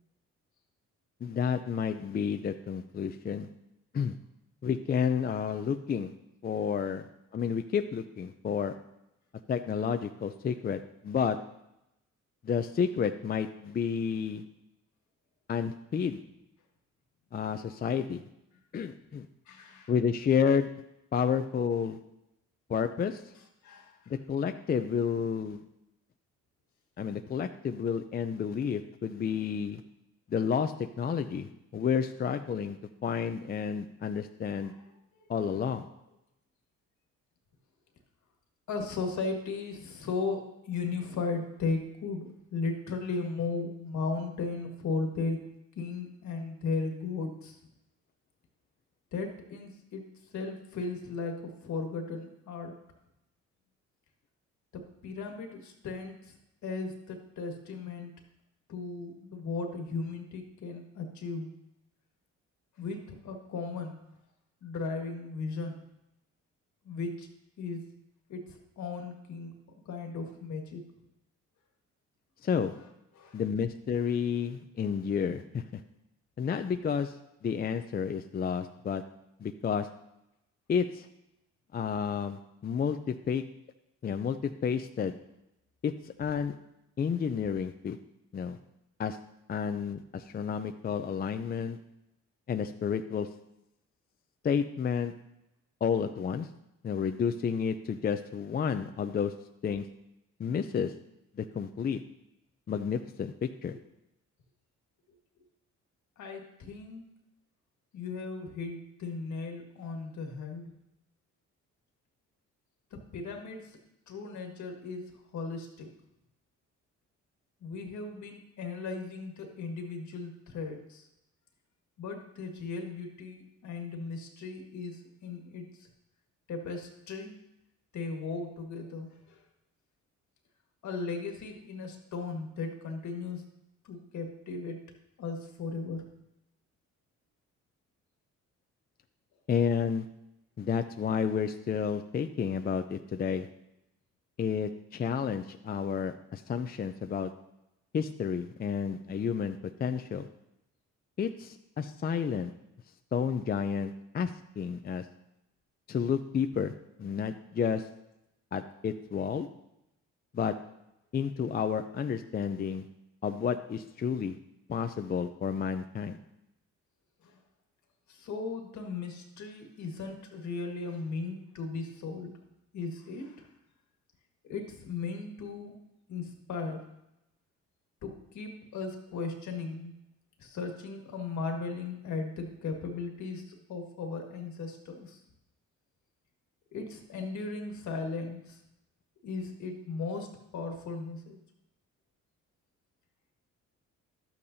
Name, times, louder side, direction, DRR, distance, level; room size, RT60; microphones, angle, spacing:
voice 1, 1.2-3.5 3.9-4.1 4.6-6.1 6.4-7.1 7.3-8.7 9.5-11.4 12.4-14.4 15.5-16.2 17.3-18.2 18.7-19.3 19.9-20.7 21.1-22.0 22.7-23.3 24.1-25.6 27.0-29.8 30.3-32.8 33.0-34.7 35.3-35.9 72.4-72.7 73.3-75.8 76.4-77.2 77.4-79.0 79.4-79.9 80.7-81.1 81.7-83.4 84.0-85.1 85.8-86.5 87.0-88.0 88.3-88.6 89.0-89.2 89.5-91.8 92.5-93.3 94.4-95.1 95.8-96.5 96.8-99.3 99.6-99.9 100.4-100.9 101.4-102.0 102.7-103.7 139.5-140.1 140.6-143.5 144.4-147.3 147.9-150.3 151.2-152.5 153.1-155.1 155.9-156.7 157.0-157.9 158.5-159.5 160.3-160.5 161.1-162.9 163.2-164.4 164.7-166.2, left 7 dB, 30° left, 7 dB, 0.5 m, -31 dB
voice 2, 19.5-19.9 23.6-24.1 34.6-34.8 38.7-45.4 45.8-47.6 49.1-52.7 54.7-56.4 56.6-58.1 58.7-61.5 62.8-64.0 64.6-65.8 66.8-67.3 67.6-67.8 68.3-69.5 69.8-70.8 73.1-73.4 106.2-107.1 107.9-110.7 112.9-113.8 114.1-115.9 117.6-121.1 122.0-125.9 126.5-127.4 127.9-129.4 130.8-133.5 133.8-134.8 135.2-136.1 167.2-167.4 168.1-172.4 172.7-173.5 174.4-176.8 178.0-179.9 180.4-185.2 186.7-188.6 189.2-191.4, left 4 dB, 70° left, 3 dB, 1.7 m, -37 dB
11.5 x 8.5 x 2.7 m, 0.86 s
cardioid pair, 90°, 30 cm